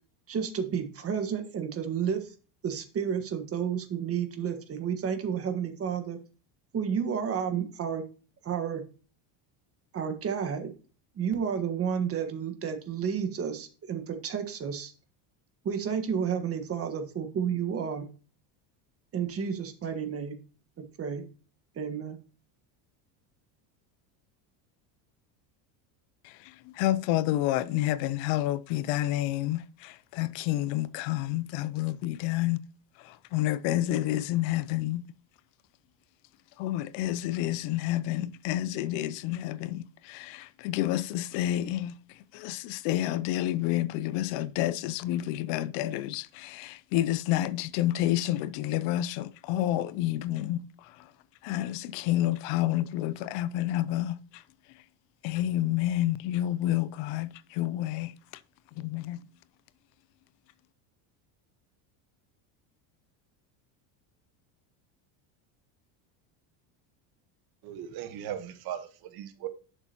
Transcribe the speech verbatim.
just to be present and to lift the spirits of those who need lifting. We thank you, Heavenly Father, for you are our, our, our, our guide. You are the one that, that leads us and protects us. We thank you, Heavenly Father, for who you are. In Jesus' mighty name, I pray. Amen. Our Father who art in heaven, hallowed be thy name. Thy kingdom come, thy will be done, on earth as it is in heaven. Lord, as it is in heaven, as it is in heaven. Forgive us this day, give us this day our daily bread. Forgive us our debts as we forgive our debtors. Lead us not into temptation, but deliver us from all evil. Thine is the kingdom, power, and glory forever and ever. Amen. Your will, God, your way. Amen. Thank you, Heavenly Father, for these words.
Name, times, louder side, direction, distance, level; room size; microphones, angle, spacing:
voice 1, 0.3-2.3 2.6-6.2 6.7-8.0 8.4-8.8 9.9-10.7 11.1-14.9 15.6-18.1 19.1-20.4 21.0-21.2 21.7-22.2, right 7 dB, 30° right, 1.4 m, -31 dB
voice 2, 26.2-32.6 33.0-35.0 36.6-51.1 51.4-54.4 55.2-58.1 58.8-59.2, left 14 dB, 65° left, 0.6 m, -29 dB
voice 3, 67.6-69.5, right 10 dB, 50° right, 1.2 m, -38 dB
11.5 x 6.8 x 2.9 m
cardioid pair, 150°, 50 cm